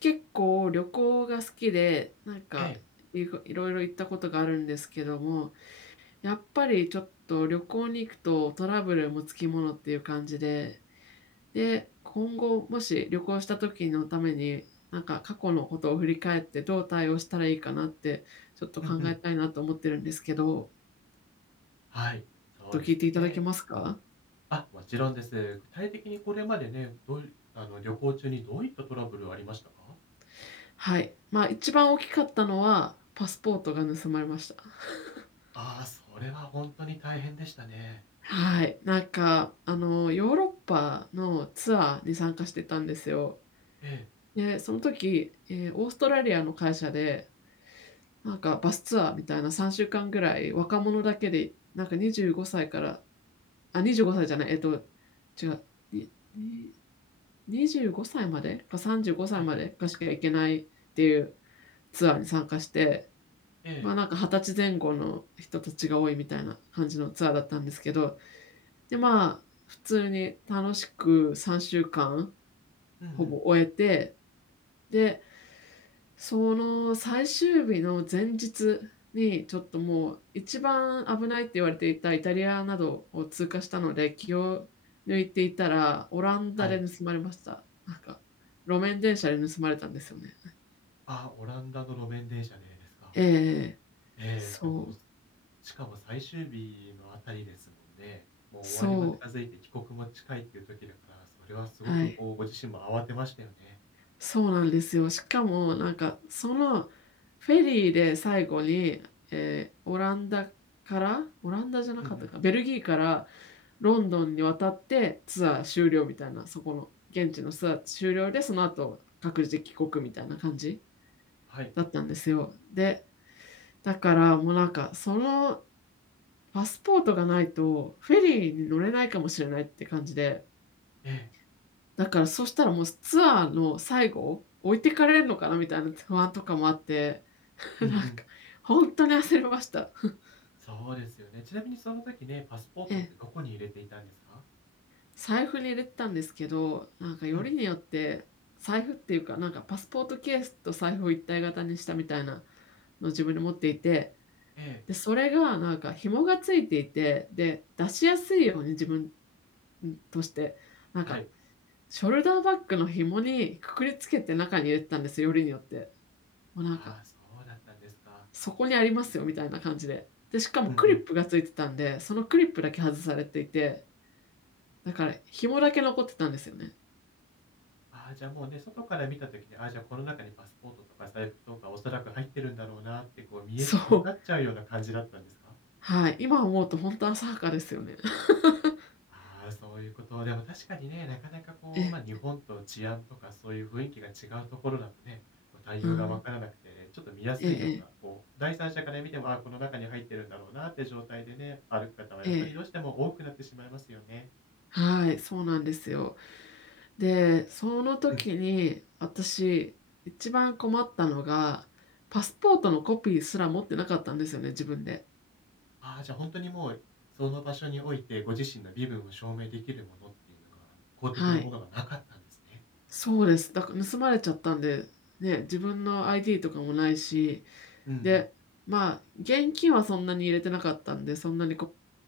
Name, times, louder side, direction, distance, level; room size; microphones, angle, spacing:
voice 1, 0.0-2.7 3.1-5.9 6.2-10.7 11.5-14.6 14.9-18.4 18.7-20.6 22.7-24.0 30.3-35.2 38.2-43.3 44.4-47.2 47.7-47.9 48.2-51.5 51.7-53.0 53.7-54.8 55.4-55.6 55.9-56.1 56.3-56.7 57.5-60.6 61.0-61.3 61.9-63.0 63.8-65.2 65.5-68.5 68.9-69.4 69.9-72.3 73.2-74.1 74.9-75.8 76.2-78.9 79.1-84.7 85.1-87.6 87.9-88.1 88.7-90.3 93.1-93.7 94.4-94.9 98.6-99.1 101.8-102.1 104.2-106.9 107.4-109.0 109.3-110.5 110.9-116.8 117.1-119.0 119.2-120.8 121.8-123.0 123.4-125.6 126.5-130.4 132.0-137.2 137.6-138.1 138.6-140.1 142.9-143.1 145.2-148.2 148.6-152.4 153.0-154.1 154.9-159.1 159.8-160.5 160.9-161.2 161.9-165.9 166.6-166.8 168.3-170.0 170.3-173.8 174.9-176.7 183.6-184.0 185.8-188.9 191.7-191.9 195.8-196.2 197.4-197.8 202.2-202.5 204.7-206.7 207.0-209.7 210.2-211.6 212.1-215.0 221.2-221.4 222.9-224.9 225.2-227.7 228.0-228.3 228.7-231.7, left 5 dB, 55° left, 0.4 m, -28 dB
voice 2, 18.8-19.1 21.9-22.2 22.6-22.9 23.1-23.4 24.5-27.3 27.5-29.9 35.5-38.0 43.8-44.0 59.3-59.6 63.6-63.9 73.0-73.3 86.6-86.8 91.1-93.1 94.2-94.9 95.6-98.2 98.5-99.4 99.7-100.4 101.1-103.7 112.0-112.3 121.5-121.7 131.0-131.3 137.8-138.2 140.6-142.9 143.2-144.4 147.3-147.5 154.6-154.8 161.0-161.2 166.7-168.2 170.6-171.0 177.9-179.2 179.5-180.7 181.0-183.0 183.3-183.7 184.0-185.5 189.1-195.2 195.6-204.3 208.1-208.2 215.8-216.8 217.2-220.7 221.0-222.6 227.9-228.2, left 1 dB, 70° left, 0.9 m, -37 dB
3.1 x 2.9 x 2.2 m
head